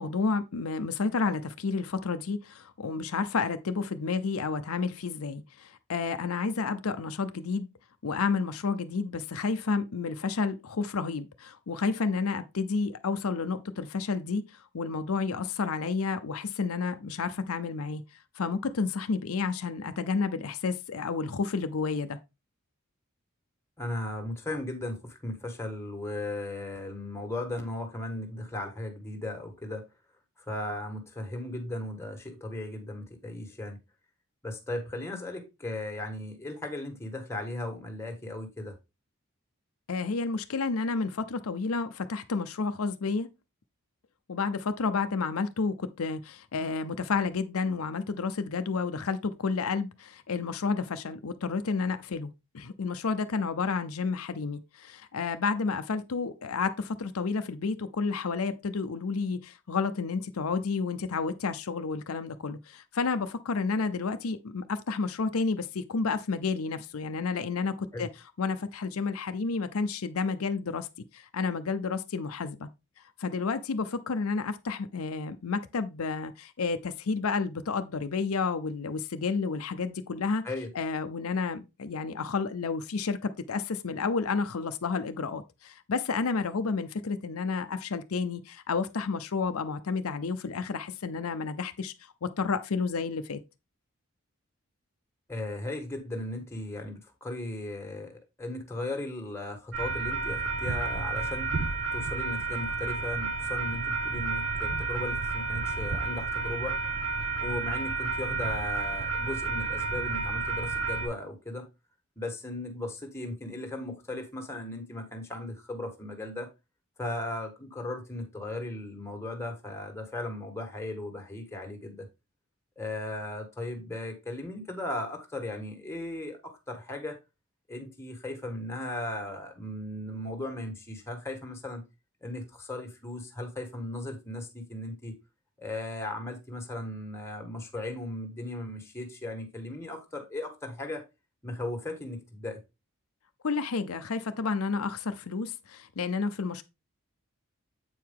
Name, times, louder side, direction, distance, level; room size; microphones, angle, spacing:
voice 1, 0.0-7.7 8.0-18.0 18.4-22.2 39.9-43.3 44.3-68.1 68.4-70.9 71.1-72.7 73.2-80.4 80.7-91.9 92.2-93.4 143.4-146.6, left 4 dB, 85° left, 0.6 m, -31 dB
voice 2, 23.8-29.9 30.5-33.8 34.4-38.7 67.9-68.1 80.4-80.7 95.3-101.5 101.9-106.7 107.4-111.7 112.2-116.5 117.0-122.0 122.8-127.2 127.7-131.8 132.2-135.1 135.6-141.0 141.4-142.6, left 1 dB, 10° left, 1.5 m, -37 dB
sound 1, 99.7-111.1, right 4 dB, 80° right, 5.1 m, -31 dB
7.9 x 4.7 x 3.6 m
head